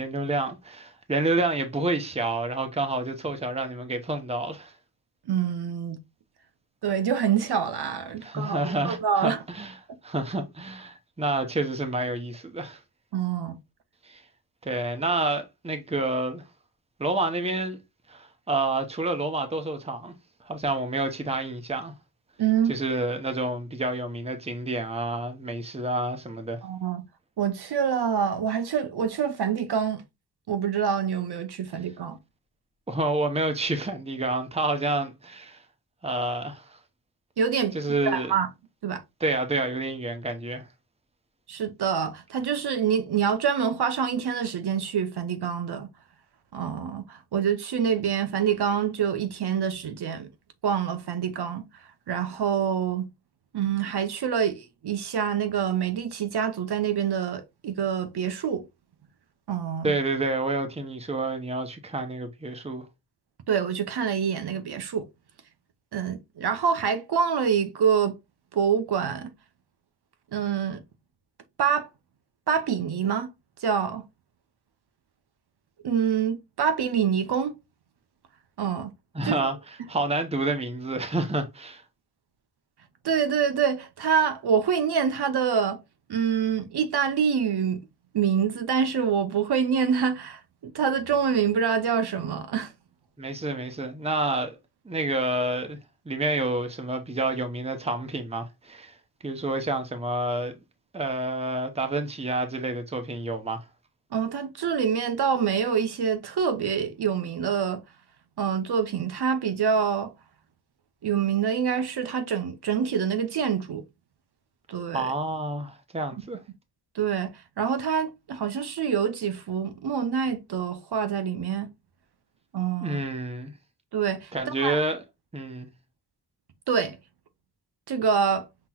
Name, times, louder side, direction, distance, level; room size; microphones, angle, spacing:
voice 1, 0.0-4.7 8.2-9.7 10.0-12.8 14.0-14.2 14.6-16.4 17.0-17.8 18.1-20.1 20.4-21.9 22.7-26.6 32.9-35.6 36.0-36.7 37.7-38.3 39.2-40.7 59.8-62.8 79.1-79.6 79.9-81.8 93.2-94.6 94.8-95.8 96.1-98.9 99.2-100.5 100.9-103.6 114.9-116.4 122.8-123.5 124.3-125.0 125.3-125.7, right 2 dB, 15° right, 0.7 m, -29 dB
voice 2, 5.3-6.0 6.8-9.4 13.1-13.6 22.4-22.7 26.6-27.0 27.4-30.0 30.5-32.2 37.4-37.8 38.0-38.5 38.8-39.0 41.5-45.9 46.5-50.3 50.6-51.6 52.1-53.1 53.5-58.6 59.5-59.9 63.5-65.1 65.9-68.1 68.5-69.3 70.3-70.8 71.6-71.9 72.5-73.3 73.6-74.0 75.8-77.5 78.6-78.9 79.2-79.3 83.0-85.8 86.1-87.9 88.1-92.7 104.1-107.8 108.4-110.1 111.0-113.9 114.7-115.1 116.9-121.7 122.5-123.0 123.9-124.3 124.6-124.8 126.7-127.0 127.9-128.5, right 7 dB, 80° right, 0.7 m, -26 dB
5.8 x 2.9 x 2.2 m
wide cardioid pair, 150°, 39 cm